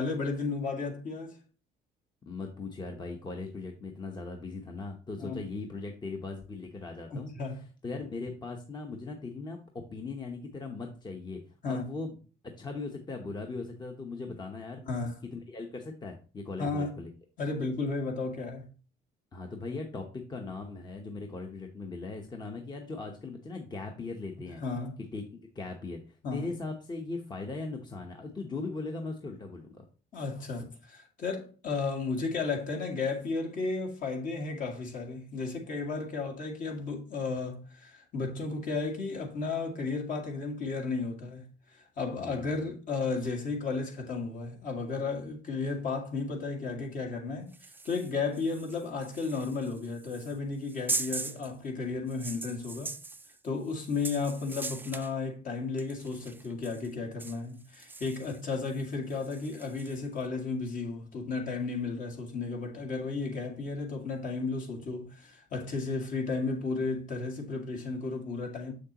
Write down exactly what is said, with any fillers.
पहले बड़े दिन बाद याद किया आज। मत पूछ यार भाई, कॉलेज प्रोजेक्ट में इतना ज़्यादा बिजी था ना, तो सोचा हाँ। यही प्रोजेक्ट तेरे पास भी लेकर आ जाता हूँ। अच्छा। तो यार मेरे पास ना, मुझे ना तेरी ना ओपिनियन यानी कि तेरा मत चाहिए। अब हाँ वो अच्छा भी हो सकता है, बुरा भी हो सकता है, तो मुझे बताना यार हाँ कि तू मेरी हेल्प कर सकता है ये कॉलेज प्रोजेक्ट को हाँ। लेकर। अरे बिल्कुल भाई, बताओ क्या है। हाँ तो भाई यार, टॉपिक का नाम है जो मेरे कॉलेज प्रोजेक्ट में मिला है, इसका नाम है कि यार जो आजकल बच्चे ना गैप ईयर लेते हैं, हाँ कि टेकिंग गैप ईयर, तेरे हाँ। हिसाब से ये फायदा या नुकसान है? तू जो भी बोलेगा मैं उसके उल्टा बोलूंगा। अच्छा, तो यार अ, मुझे क्या लगता है ना, गैप ईयर के फायदे हैं काफ़ी सारे। जैसे कई बार क्या होता है कि अब अ, बच्चों को क्या है कि अपना करियर पाथ एकदम क्लियर नहीं होता है। अब हम्म। अगर अ, जैसे ही कॉलेज ख़त्म हुआ है, अब अगर क्लियर पाथ नहीं पता है कि आगे क्या करना है, तो एक गैप ईयर मतलब आजकल नॉर्मल हो गया है। तो ऐसा भी नहीं कि गैप ईयर आपके करियर में हिंड्रेंस होगा। तो उसमें आप मतलब अपना एक टाइम लेके सोच सकते हो कि आगे क्या करना है। एक अच्छा सा कि फिर क्या होता है कि अभी जैसे कॉलेज में बिजी हो तो उतना टाइम नहीं मिल रहा है सोचने का, बट अगर वही ये गैप ईयर है तो अपना टाइम लो, सोचो अच्छे से, फ्री टाइम में पूरे तरह से प्रिपरेशन करो, पूरा टाइम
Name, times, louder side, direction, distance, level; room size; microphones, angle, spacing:
voice 1, 0.0-1.4 5.2-5.4 7.1-7.7 11.6-11.9 14.8-15.2 16.6-17.0 17.4-18.7 24.6-25.0 26.2-26.5 30.1-47.5 47.8-52.9 53.4-68.7, left 4 dB, 50° left, 2.0 m, -33 dB
voice 2, 2.3-11.4 11.7-12.2 12.4-14.8 15.3-17.1 19.3-24.6 25.1-25.2 25.5-29.8 42.2-42.6, left 3 dB, 25° left, 1.0 m, -39 dB
sound 1, 47.5-51.5 52.1-55.1 55.8-56.9 57.2-60.0, right 3 dB, 10° right, 0.4 m, -40 dB
7.2 x 6.4 x 2.9 m
cardioid pair, 110°, 17 cm